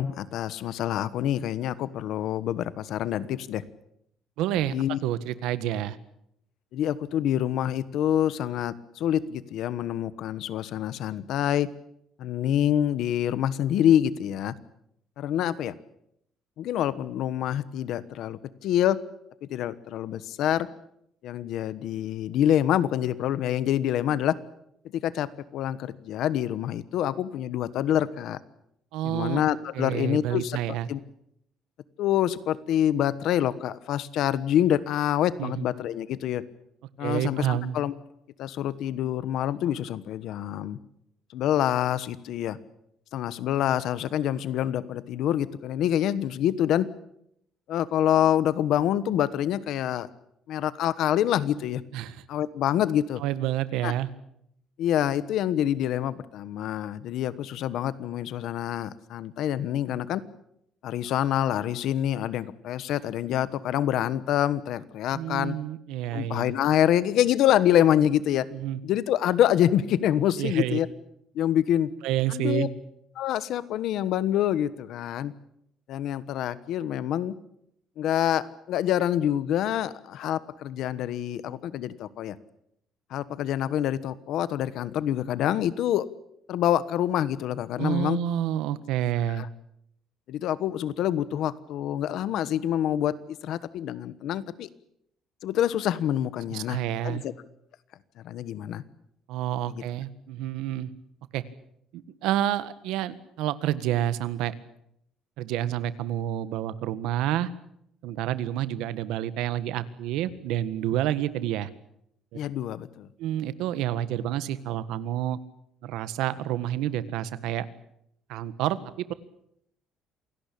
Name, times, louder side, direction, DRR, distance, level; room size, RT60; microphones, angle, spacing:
voice 1, 0.0-3.6 4.7-5.0 6.7-11.7 12.2-14.5 15.2-15.7 16.6-19.0 19.4-20.7 21.2-24.4 24.9-28.4 29.0-30.6 30.9-31.0 32.0-36.4 37.0-37.9 38.4-40.8 41.3-42.6 43.1-46.9 47.7-50.1 50.5-51.8 52.3-53.2 53.8-53.9 54.8-60.2 60.8-65.6 66.1-68.5 68.8-70.9 71.3-71.9 72.3-72.7 73.2-75.3 75.9-77.3 78.0-82.4 83.1-86.1 86.5-88.2 89.4-89.5 90.3-94.7 95.4-97.3 98.2-98.8 112.3-113.1, left 11 dB, 55° left, 16 dB, 1.2 m, -26 dB
voice 2, 4.4-4.7 5.0-6.0 28.9-29.4 29.7-30.9 35.4-35.6 37.0-37.8 51.9-52.2 53.2-54.1 65.1-66.5 68.5-68.8 70.4-70.8 72.0-72.7 87.8-89.5 96.5-97.2 99.3-100.9 101.3-101.4 101.9-104.5 105.4-107.5 108.0-111.7 113.2-115.4 115.8-117.6 118.3-118.8, right 12 dB, 80° right, 14 dB, 1.6 m, -29 dB
28.0 x 18.0 x 8.6 m, 0.75 s
cardioid pair, 180°, 0 cm